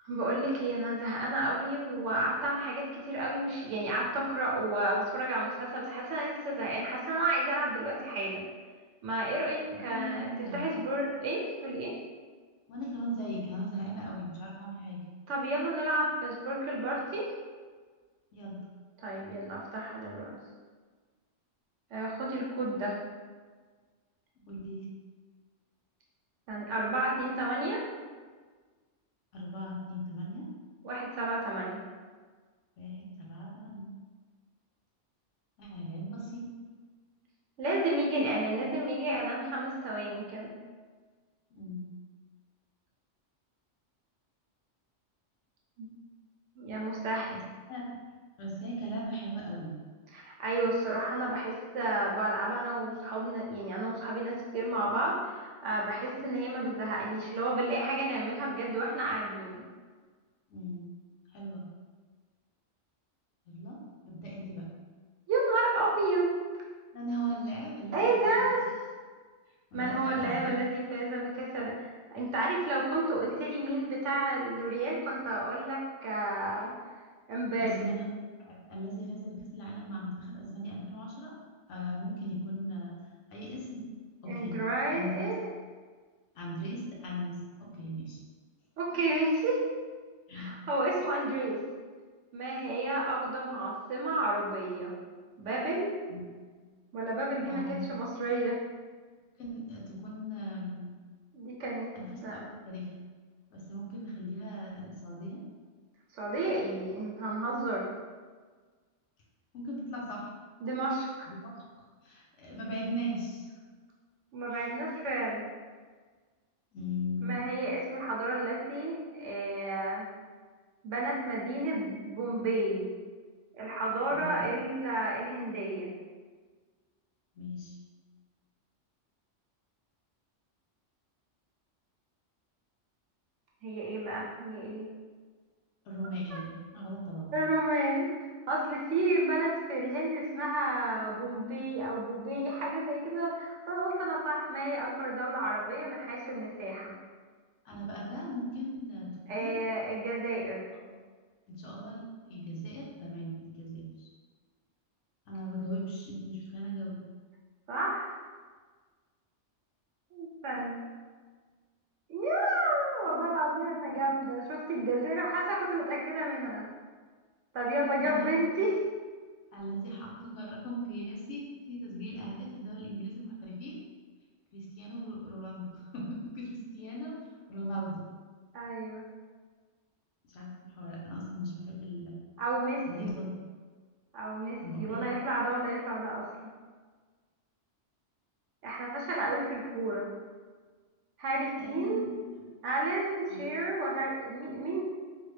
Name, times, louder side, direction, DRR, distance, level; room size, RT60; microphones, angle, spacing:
voice 1, 0.0-8.5 9.0-11.9 15.3-17.3 19.0-20.4 21.9-23.0 26.5-27.8 30.8-31.8 37.6-40.5 45.8-45.9 46.6-47.3 50.1-59.6 65.3-66.3 67.9-68.9 69.7-76.7 77.3-77.9 84.2-85.5 88.8-89.6 90.3-91.6 92.3-94.9 95.4-95.9 96.9-98.5 101.3-101.9 102.2-102.4 106.1-107.9 110.6-111.3 114.3-115.4 117.2-120.1 120.8-122.9 123.5-125.9 133.6-134.9 136.3-136.4 137.3-138.1 138.5-146.9 149.3-150.6 157.7-158.2 160.1-160.9 162.1-166.7 167.5-168.8 178.5-179.0 182.4-183.1 184.1-186.3 188.6-190.1 191.2-192.2 192.6-194.8, right 2 dB, 80° right, -3 dB, 1.0 m, -31 dB
voice 2, 9.7-10.7 12.7-15.1 18.3-18.7 24.5-24.9 29.3-30.5 32.8-33.9 35.6-36.5 41.5-41.9 47.3-47.4 47.7-48.0 48.4-49.7 60.5-60.9 61.3-61.7 63.5-64.7 66.9-68.5 69.7-70.6 77.5-78.1 78.4-81.3 81.7-83.0 83.3-83.9 84.2-84.7 84.9-85.3 86.3-88.2 90.3-90.6 96.1-96.2 96.5-96.7 97.5-97.8 99.4-101.0 101.9-102.9 103.5-105.4 109.5-110.3 111.3-111.6 112.0-113.4 114.5-114.7 116.7-117.5 124.1-124.6 127.3-127.8 135.8-137.4 147.6-149.6 150.8-151.0 151.5-154.1 155.3-157.0 163.1-163.3 163.7-164.0 168.0-168.4 169.5-173.8 174.5-177.2 177.5-178.1 180.2-182.2 182.9-183.4 184.6-185.2 191.6-192.1 192.3-192.4 193.3-193.5, equal, 80° left, -3 dB, 1.1 m, -38 dB
3.5 x 2.1 x 3.2 m, 1.5 s
omnidirectional pair, 1.2 m